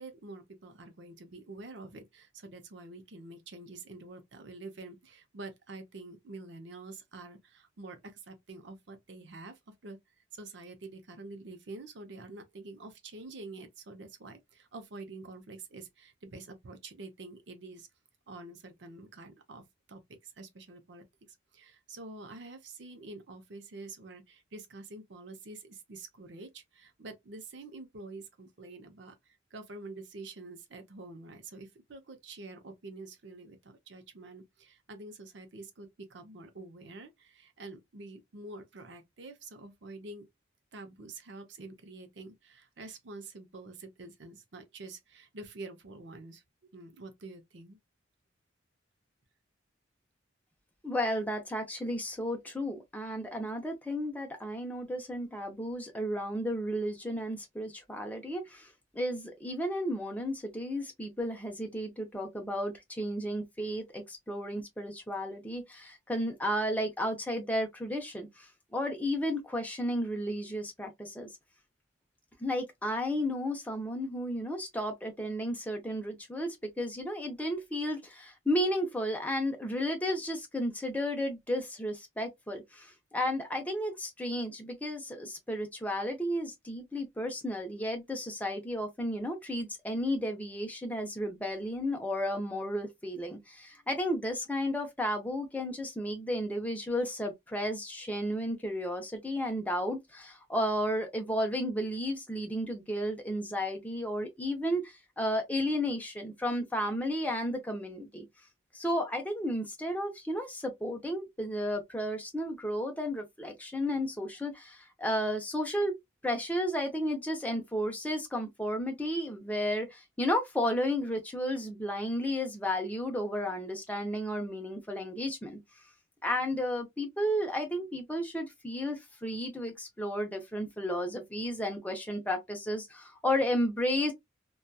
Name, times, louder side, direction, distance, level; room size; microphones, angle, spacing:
voice 1, 0.0-10.0 10.3-17.9 18.3-19.6 19.9-21.1 21.5-40.3 40.7-46.4 46.7-47.8, right 2 dB, 65° right, 0.6 m, -47 dB
voice 2, 50.8-71.3 72.4-108.2 108.7-116.0 116.2-125.6 126.2-134.1, equal, 10° left, 0.5 m, -33 dB
2.7 x 2.3 x 2.2 m
head